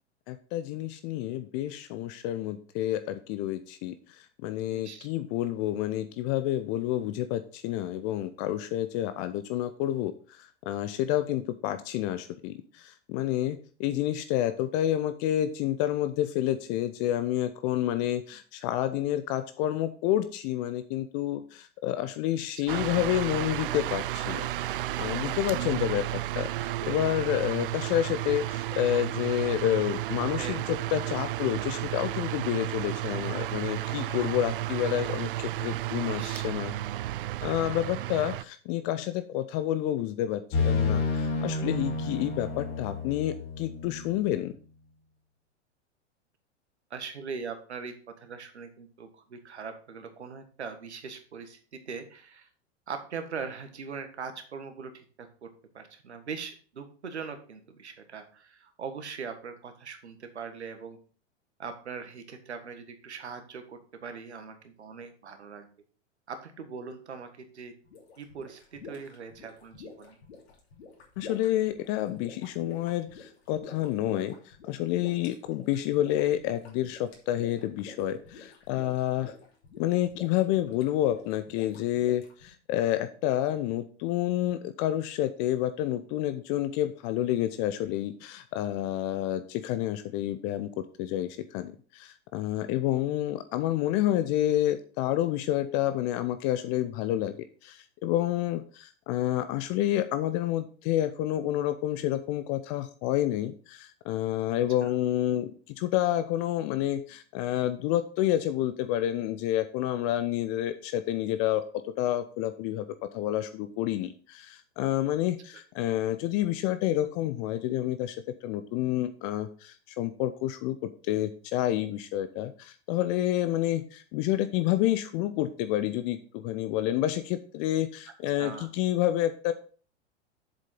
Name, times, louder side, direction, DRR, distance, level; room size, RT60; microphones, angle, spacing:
voice 1, 0.3-36.7 37.4-44.5 71.2-79.3 79.8-90.7 91.0-111.6 112.0-112.8 113.1-118.2 118.4-129.5, left 13 dB, 20° left, 11 dB, 0.3 m, -29 dB
voice 2, 4.7-5.1 22.6-22.9 30.3-30.6 36.1-36.4 46.9-52.5 52.9-61.0 61.6-65.7 66.3-67.7 68.2-70.2 104.8-104.9 128.4-128.7, right 5 dB, 70° right, 7 dB, 1.6 m, -41 dB
sound 1, 22.7-38.4, right 15 dB, 50° right, 0.4 m, -32 dB
sound 2, 40.5-44.3, left 3 dB, 40° left, 2.9 m, -30 dB
sound 3, 67.8-82.5, left 5 dB, 60° left, 3.0 m, -48 dB
7.6 x 7.3 x 3.8 m, 0.40 s
figure-of-eight pair, 95°, 35 cm